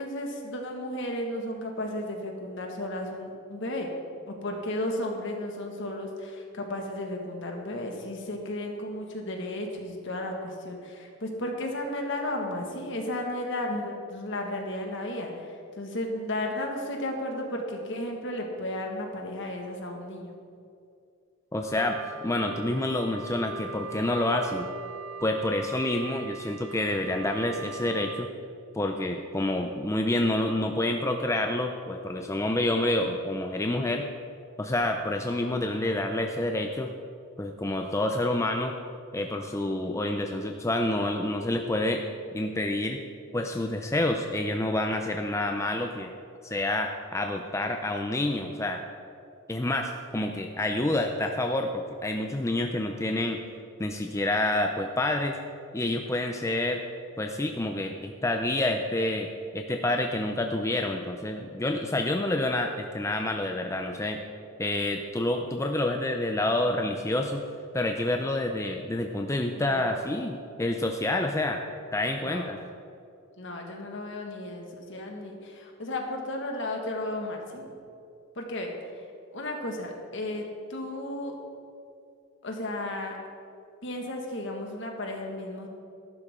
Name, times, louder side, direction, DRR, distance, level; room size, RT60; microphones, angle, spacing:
voice 1, 0.0-3.9 4.3-20.3 69.5-70.0 72.2-72.5 73.4-77.7 78.4-79.0 79.3-81.4 82.4-83.2 83.8-85.7, left 1 dB, 60° left, 1 dB, 1.8 m, -34 dB
voice 2, 21.5-24.7 25.2-28.3 28.7-34.1 34.6-36.9 37.4-38.7 39.1-42.0 42.3-43.0 43.3-46.1 46.4-48.8 49.5-53.4 53.8-55.4 55.7-56.8 57.2-64.2 64.6-67.4 67.7-71.6 71.9-72.6, left 1 dB, 15° left, 4 dB, 0.5 m, -28 dB
Wind instrument woodwind instrument, 21.7-28.3, right 5 dB, 75° right, 0.7 m, -41 dB
14.0 x 11.5 x 3.7 m, 2.5 s
head